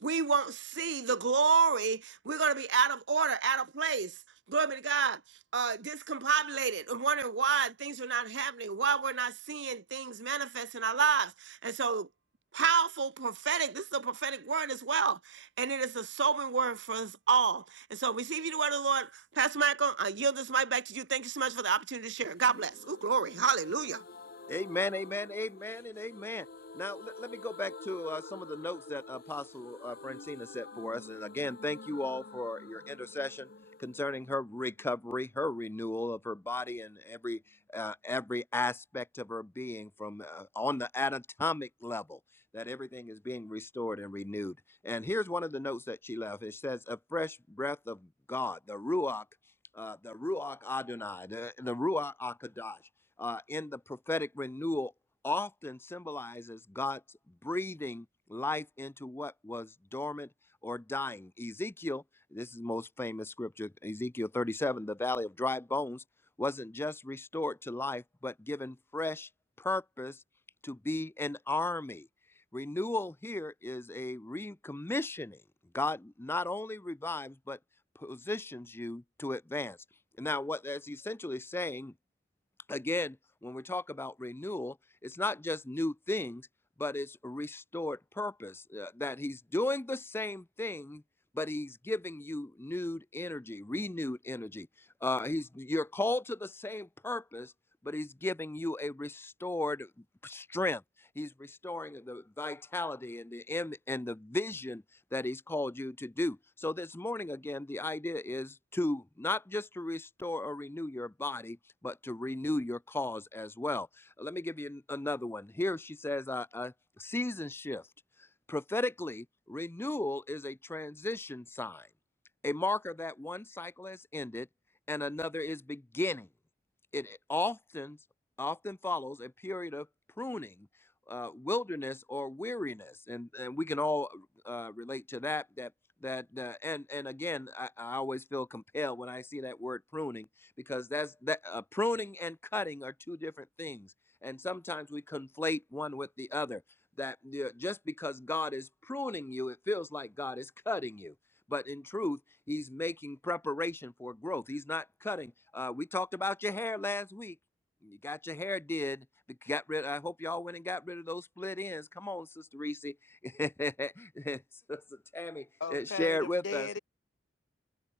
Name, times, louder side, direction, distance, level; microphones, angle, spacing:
voice 1, 0.0-4.2 4.5-5.2 5.5-12.1 12.5-24.0, right 5 dB, 70° right, 0.9 m, -29 dB
sound 1, 22.4-36.0 36.2-36.3 36.6-36.7, left 3 dB, 55° left, 1.6 m, -49 dB
voice 2, 24.5-26.5 26.7-33.5 33.8-37.4 37.7-42.2 42.5-44.6 44.8-49.2 49.7-52.8 53.2-54.9 55.2-57.0 57.3-60.3 60.6-62.0 62.3-66.0 66.4-69.3 69.6-70.2 70.6-72.1 72.5-75.4 75.7-77.6 78.0-79.8 80.2-81.9 82.7-83.2 83.4-84.8 85.0-86.5 86.8-91.0 91.3-94.7 95.0-97.5 97.8-99.9 100.2-100.8 101.2-104.8 105.1-117.9 118.5-121.9 122.4-124.5 124.9-126.3 126.9-128.0 128.4-129.9 130.2-130.7 131.1-135.7 136.0-143.9 144.2-146.6 147.0-151.1 151.5-152.2 152.5-157.4 157.8-164.4 164.7-164.8 165.1-166.7, left 2 dB, 15° left, 0.5 m, -36 dB
voice 3, 165.6-166.8, left 5 dB, 80° left, 0.7 m, -37 dB
head